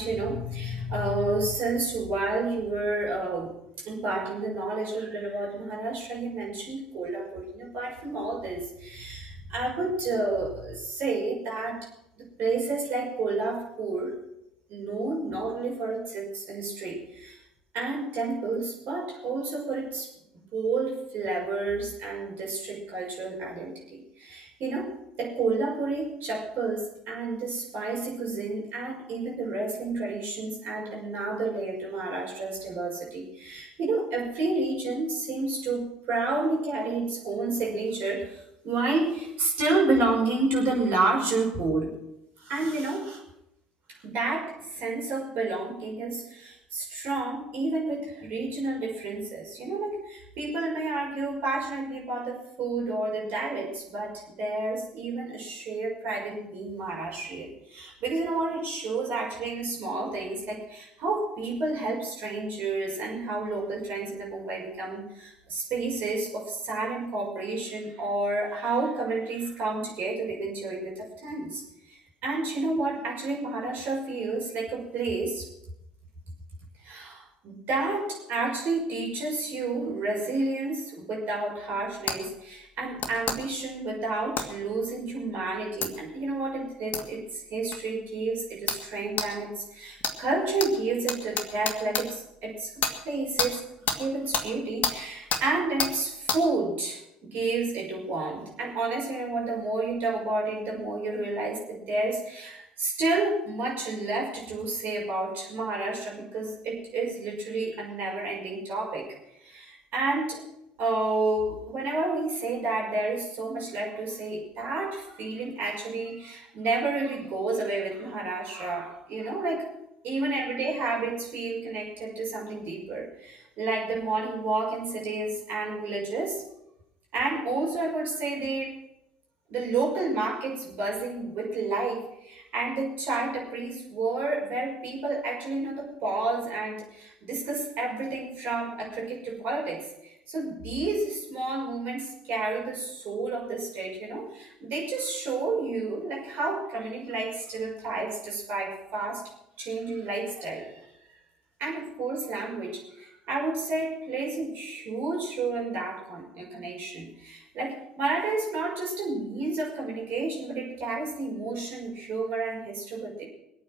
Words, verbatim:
you know, uh, since while you were uh, imparting the knowledge a little bit about Maharashtra, you mentioned Kolhapur. You know, apart from all this, I would uh, say that the places like Kolhapur, known not only for its, its history and temples, but also for its bold flavors and district cultural identity. You know, the Kolhapuri chappals and the spicy cuisine and even the wrestling traditions add another layer to Maharashtra's diversity. You know, every region seems to proudly carry its own signature while still belonging to the larger whole. And you know, that sense of belonging is strong even with regional differences. You know, like people may argue passionately about the food or the dialects, but there's even a shared pride in being Maharashtrian. Because you know what, it shows actually in the small things like how people help strangers and how local trends in the Mumbai become spaces of silent cooperation, or how communities come together even during the tough times. And you know what? Actually, Maharashtra feels like a place that actually teaches you resilience without harshness and ambition without losing humanity. And you know what? It, it, its history gives it a strength, and its culture gives it a depth. Like its, its places give its beauty, and its food gives it a warmth. And honestly, you know what? The more you talk about it, the more you realize that there's still much left to say about Maharashtra, because it is literally a never ending topic. And uh, whenever we say that there is so much left to say, that feeling actually never really goes away with Maharashtra. You know, like even everyday habits feel connected to something deeper, like the morning walk in cities and villages. And also, I would say they the local markets buzzing with life, and the chai tapris were where people actually know the pause and discuss everything from a cricket to politics. So these small moments carry the soul of the state, you know. They just show you like how community life still thrives despite fast changing lifestyle. And of course, language, I would say, plays a huge role in that con- uh, connection. Like Marathi is not just a means of communication, but it carries the emotion, humor, and history with it.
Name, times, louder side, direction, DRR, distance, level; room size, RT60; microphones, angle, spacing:
voice 1, 0.0-11.9 12.2-14.2 14.7-17.4 17.7-42.0 42.4-43.2 44.0-75.5 76.8-109.1 109.4-110.4 110.8-119.7 120.0-126.4 127.1-128.8 129.5-149.3 149.6-150.8 151.1-151.2 151.6-163.2, right 3 dB, 50° right, -1 dB, 6.2 m, -30 dB
sound 1, 82.1-82.2 83.0-83.4 84.4-84.5 85.8-85.9 86.9-87.1 87.7-87.8 88.7-88.8 89.2-89.3 90.0-90.2 90.6-90.7 91.1-92.1 92.8-93.0 93.4-93.5 93.9-94.0 94.3-94.5 94.8-95.0 95.3-95.4 95.8-95.9 96.3-96.4, left 5 dB, 45° left, 2.2 m, -28 dB
22.5 x 9.0 x 6.3 m, 0.81 s
figure-of-eight pair, 60°, 4 cm